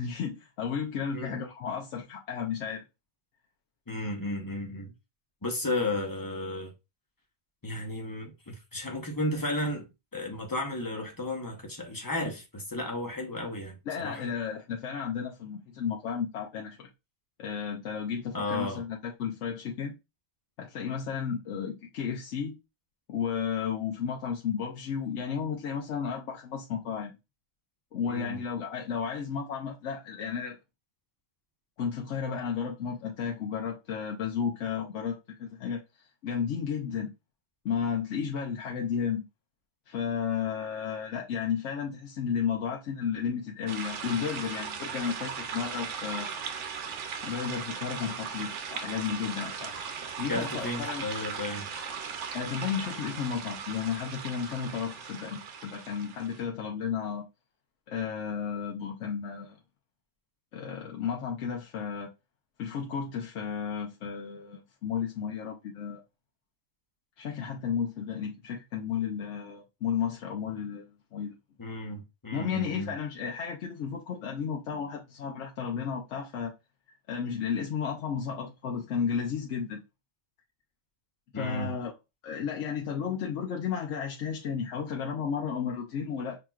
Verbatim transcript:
او يمكن انا الوحيد اللي مقصر في حقها، مش عارف. امم أمم، أمم. بص، آه، يعني م- مش ع- ممكن يكون انت فعلا المطاعم اللي رحتها ما كانتش، مش عارف، بس لا هو حلو قوي يعني لا بصراحة. احنا إحنا فعلا عندنا في المحيط المطاعم تعبانه شويه. آه، انت لو جيت تفكر مثلا اه. هتاكل فرايد تشيكن، هتلاقي مثلا كي اف سي، وفي مطعم اسمه بابجي، يعني هو هتلاقي مثلا اربع خمس مطاعم. ويعني امم لو ع- لو عايز مطعم، لا يعني انا كنت في القاهره بقى، انا جربت هارت اتاك، وجربت آه، بازوكا، وجربت كذا حاجه جامدين جدا. ما بتلاقيش بقى الحاجات دي هنا. ف لا يعني فعلا تحس ان الموضوعات هنا ليميتد قوي يعني. والبرجر، يعني البرجر انا اكلته في مره في برجر في القاهره، كان خطير، عجبني جدا الصراحه. جيت كلت أط- فين في فعلا. القاهرة تاني؟ انا صدقني مش فاكر اسم المطعم يعني، حد كده مكان وطلبت، صدقني تبقى كان حد كده طلب لنا. آه ب- كان آه مطعم كده في في الفود كورت في في في مول اسمه ايه يا ربي ده. مش فاكر حتى المول، صدقني مش فاكر، كان مول ال- مول مصر او مول ال- اسمه ايه ده. امم المهم يعني ايه، امم فانا مش حاجه كده في الفود كورت قاعدين وبتاع، واحد صاحبي راح طلب لنا وبتاع، ف آه، مش الاسم المطعم مسقط خالص، كان لذيذ جدا. ف امم لا يعني تجربة البرجر دي ما عشتهاش تاني، حاولت أجربها مرة أو مرتين ولا.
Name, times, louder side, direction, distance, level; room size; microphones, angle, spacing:
voice 1, 0.0-2.8 13.9-16.9 17.4-19.9 20.6-22.5 23.1-27.2 27.9-30.6 31.8-35.8 36.2-37.1 37.6-39.2 39.9-46.3 47.2-49.7 50.2-51.1 52.3-57.2 57.9-59.6 60.5-62.1 62.6-66.0 67.2-71.3 72.3-76.5 77.1-79.8 81.3-81.9 82.2-86.4, left 7 dB, 90° left, 1.0 m, -33 dB
voice 2, 3.9-4.9 5.4-6.7 7.6-9.9 10.1-14.2 18.3-18.8 28.1-28.4 50.3-51.7 71.6-73.0 81.3-81.7, left 1 dB, 20° left, 0.9 m, -33 dB
sound 1, 43.7-56.4, right 6 dB, 80° right, 1.0 m, -38 dB
5.9 x 2.9 x 2.3 m
omnidirectional pair, 1.2 m